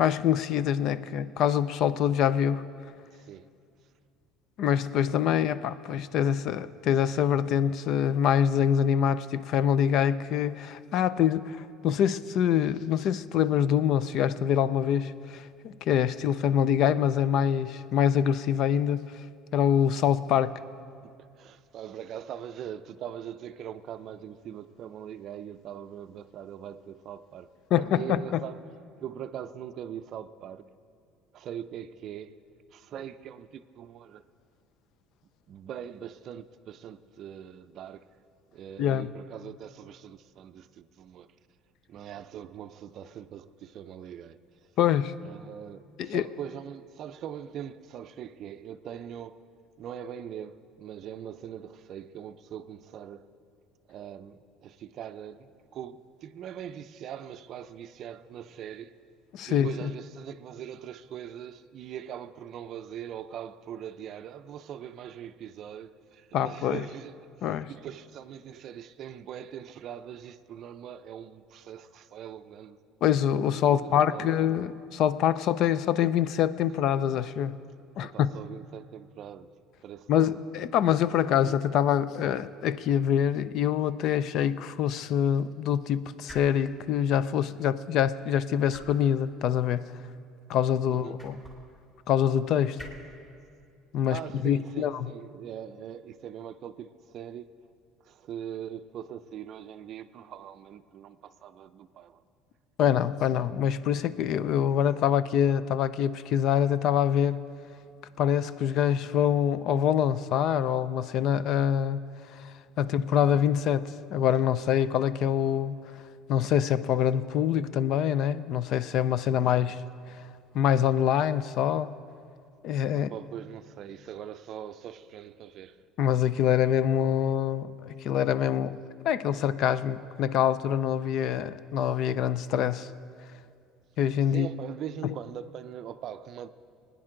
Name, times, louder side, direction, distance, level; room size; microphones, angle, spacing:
voice 1, 0.0-2.7 4.6-19.1 19.5-20.5 27.7-28.4 38.8-39.1 44.8-45.1 46.1-46.2 59.3-59.7 66.3-66.8 67.4-67.7 73.0-77.6 78.0-78.3 80.1-89.9 90.5-91.3 92.1-92.8 93.9-95.1 102.8-107.5 108.2-112.0 112.8-115.8 116.3-119.8 120.5-122.0 122.6-123.1 126.0-132.9 134.0-134.5 135.0-135.1, left 9 dB, 55° left, 0.4 m, -25 dB
voice 2, 3.1-3.5 21.0-28.6 29.0-30.7 31.3-32.4 32.7-34.2 35.5-38.1 38.5-41.3 41.9-44.4 45.2-49.4 49.8-53.3 53.9-59.0 59.5-67.2 67.7-72.8 73.6-74.4 76.7-76.8 78.0-79.5 79.8-80.3 90.9-91.2 94.1-97.5 98.0-102.2 119.3-119.7 122.9-125.8 134.3-136.5, right 9 dB, 50° right, 0.4 m, -41 dB
sound 1, 86.2-96.8, equal, 20° left, 2.5 m, -54 dB
21.5 x 9.8 x 3.8 m
cardioid pair, 135°, 0 cm